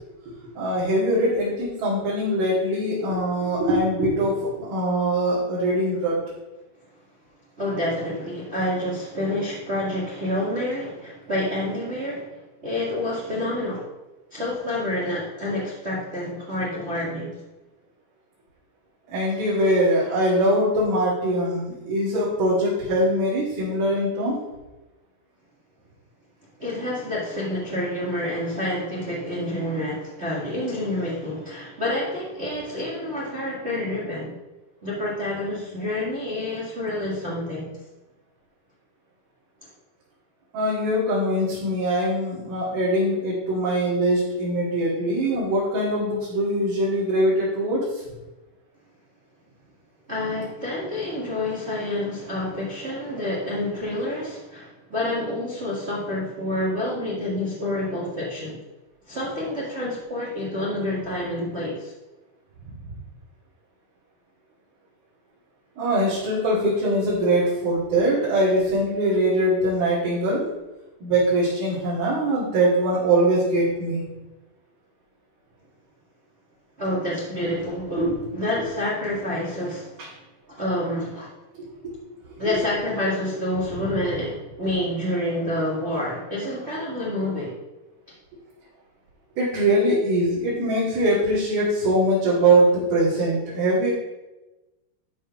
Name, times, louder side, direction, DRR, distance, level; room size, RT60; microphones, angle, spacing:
voice 1, 0.6-6.2 19.1-24.4 40.5-48.0 62.7-62.8 65.8-70.4 71.0-74.0 78.0-78.3 89.4-93.9, right 1 dB, 85° right, -9 dB, 4.3 m, -22 dB
voice 2, 7.6-13.9 14.3-17.4 26.6-34.4 34.8-37.8 50.1-58.6 59.1-61.9 76.8-80.0 80.5-81.3 82.4-87.6, left 1 dB, 40° right, -5 dB, 0.9 m, -28 dB
12.0 x 4.5 x 5.7 m, 1.1 s
omnidirectional pair, 4.2 m